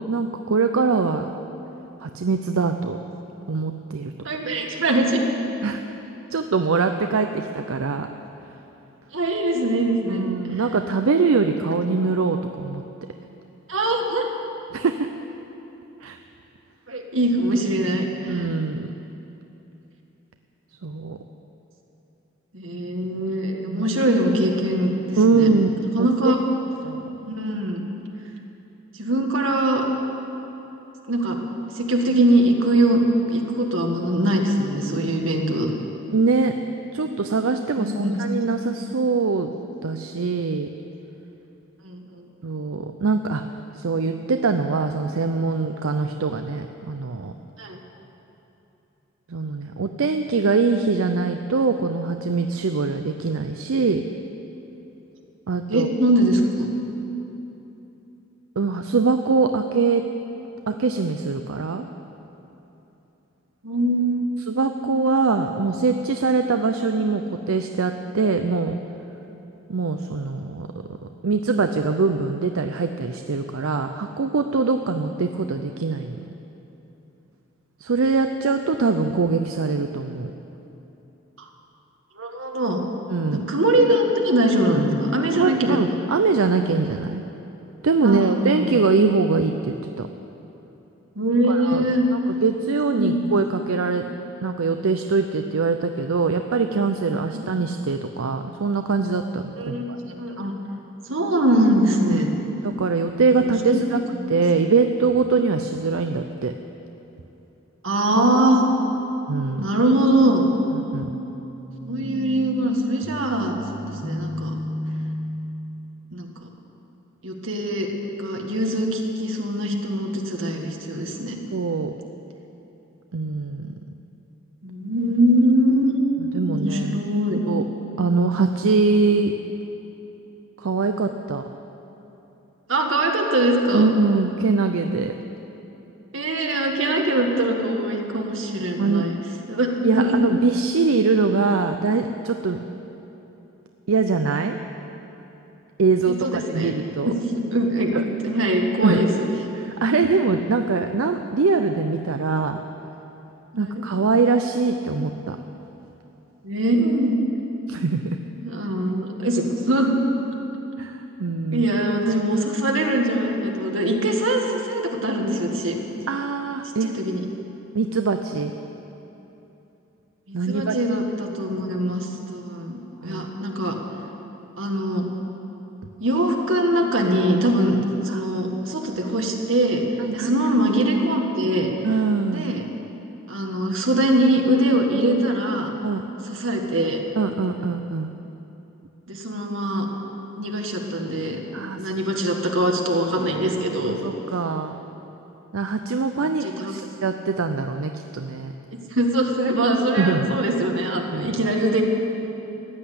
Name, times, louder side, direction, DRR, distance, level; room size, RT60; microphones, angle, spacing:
voice 1, 0.1-1.3 2.0-3.0 3.5-4.3 5.6-5.8 6.3-8.1 10.1-12.8 14.7-15.1 16.0-16.2 18.3-18.9 20.8-21.2 23.7-23.9 25.2-26.3 26.8-27.1 36.1-36.5 36.9-39.5 39.8-40.7 42.4-43.4 43.8-47.3 49.3-54.0 55.5-55.9 58.6-60.0 60.7-61.9 64.5-68.7 69.7-70.7 71.2-76.2 77.8-80.3 83.1-83.4 85.3-87.2 87.8-90.1 91.5-91.9 92.1-94.1 94.4-100.0 102.1-102.3 102.6-104.0 104.3-106.5 109.3-109.6 110.7-111.1 121.5-121.9 123.1-123.7 126.2-127.1 127.5-127.6 128.0-129.3 130.6-131.5 133.7-135.1 138.8-139.1 139.8-142.6 143.9-144.6 145.8-147.1 147.9-148.0 148.8-149.0 149.5-152.6 153.6-155.4 157.7-158.0 160.8-161.7 166.1-166.9 167.7-168.5 170.3-170.8 173.0-173.3 178.1-178.2 180.0-180.4 181.8-182.5 185.8-186.0 187.2-188.1 191.5-191.8 193.9-194.8 195.5-198.5 200.0-200.4 201.1-201.5, right 4 dB, 90° right, 7 dB, 0.6 m, -23 dB
voice 2, 4.2-5.2 9.1-10.3 13.7-14.3 16.9-18.5 22.5-25.5 25.8-26.4 27.2-27.8 29.0-29.8 31.1-31.4 31.8-33.0 33.3-35.7 37.8-38.2 41.8-42.0 47.6-47.8 55.7-56.7 63.6-64.2 81.4-81.5 82.2-82.8 83.5-85.8 88.0-88.8 91.2-92.0 93.0-93.3 97.3-97.5 99.6-100.5 101.1-102.3 103.3-103.8 107.8-108.6 109.6-110.4 111.8-114.6 116.1-116.5 117.2-117.9 118.2-121.4 124.6-126.0 126.5-127.4 132.7-133.9 136.1-139.2 139.5-140.2 146.1-146.7 147.1-149.2 149.9-150.0 153.5-153.8 156.4-157.2 158.4-160.0 161.5-165.8 166.8-167.3 170.3-173.8 174.6-175.1 176.0-177.8 178.0-179.8 180.1-181.7 182.3-182.6 183.3-185.7 186.3-187.0 189.1-189.9 190.3-191.4 191.8-194.0 196.2-196.7 198.9-201.8, right 1 dB, 70° right, 2 dB, 1.8 m, -22 dB
sound 1, 110.0-116.0, left 1 dB, 10° right, 1.0 m, -33 dB
15.0 x 10.0 x 8.5 m, 3.0 s
head